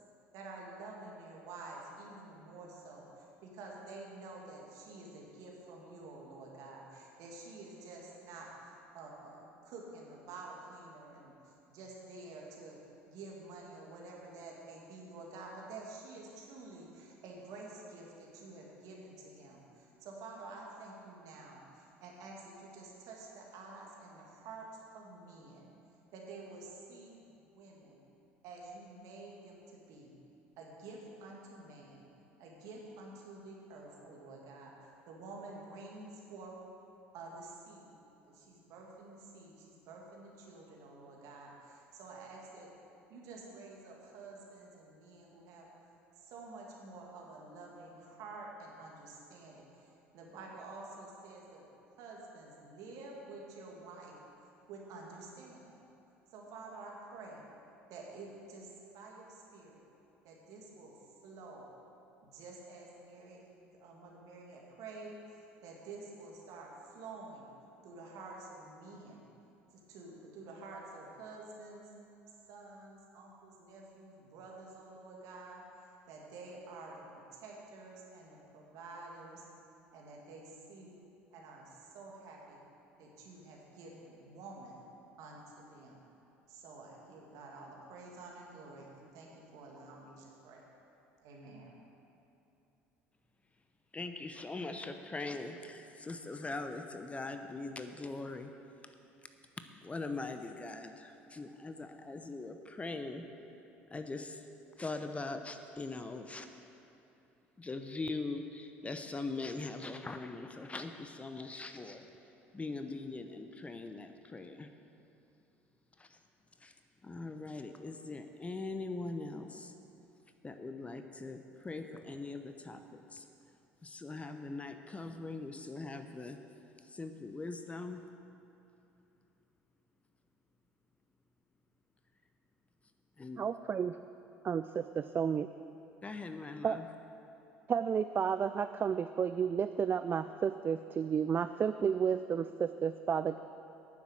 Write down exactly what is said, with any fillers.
that are loving their wives even more so, because they know that she is a gift from you, oh Lord God, that she is just not a cook in the bottle cleaner and just there to give money or whatever that may be, Lord God, but that she is truly a grace gift that you have given to him. So Father, I thank you now and ask that you just touch the eyes and the hearts of men, that they will see women as you made them to be, a gift unto man, a gift unto the earth, oh Lord God. The woman brings forth uh, the seed. She's birthing the seed. She's birthing the children, oh Lord God. So I ask that you just raise up husbands and men who have so much more of a loving heart and understanding. The Bible also says that husbands, live with your wife with understanding. So Father, I pray that it just by your spirit, that this will flow just as Mary, uh, Mother Mary had prayed, that this will start flowing through the hearts of men, to, to through the hearts of husbands, sons, uncles, nephews, brothers, oh Lord God, that they are the protectors and the providers, and that they see and are so happy that you have given woman unto them. So I give God all the praise, honor, and glory, and thank you for allowing me to pray. Amen. Thank you so much for praying, Sister Valerie. To God be the glory. What a mighty God. And as, I, as you were praying, I just thought about, you know, the view that some men have of women. So thank you so much for being obedient and praying that prayer. All righty. Is there anyone else that would like to pray for any of the topics? We still have the night covering. We still have the Simply Wisdom. And I'll pray, um, Sister Sonia. Go ahead, my love. Heavenly Father, I come before you lifting up my sisters to you, my Simply Wisdom sisters, Father.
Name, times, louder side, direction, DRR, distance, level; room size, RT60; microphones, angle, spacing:
voice 1, 0.3-12.8 13.1-24.7 24.9-25.7 26.1-28.0 28.4-30.2 30.6-32.1 32.4-36.6 37.1-38.0 38.2-42.7 43.1-45.7 46.2-49.9 50.1-51.6 52.0-54.2 54.7-55.8 56.3-57.5 57.9-59.8 60.2-61.0 61.2-61.7 62.2-67.5 67.8-69.2 69.7-71.9 72.5-79.4 79.9-81.0 81.3-82.6 83.0-84.8 85.2-86.0 86.5-90.6 91.2-91.8, right 3 dB, 65° right, -2 dB, 2.2 m, -50 dB
voice 2, 93.9-98.5 99.8-103.2 103.9-104.4 104.8-106.5 107.6-112.1 112.5-114.7 116.0-116.2 116.6-116.7 117.0-119.7 120.4-123.2 123.8-126.4 126.8-128.0 133.2-133.4 136.0-136.9, left 3 dB, 20° left, 7 dB, 0.8 m, -41 dB
voice 3, 133.4-133.9 134.4-135.5 136.6-136.8 137.7-143.4, right 7 dB, 35° right, 11 dB, 0.3 m, -32 dB
9.5 x 7.2 x 7.8 m, 2.9 s
hypercardioid pair, 65°, 6 cm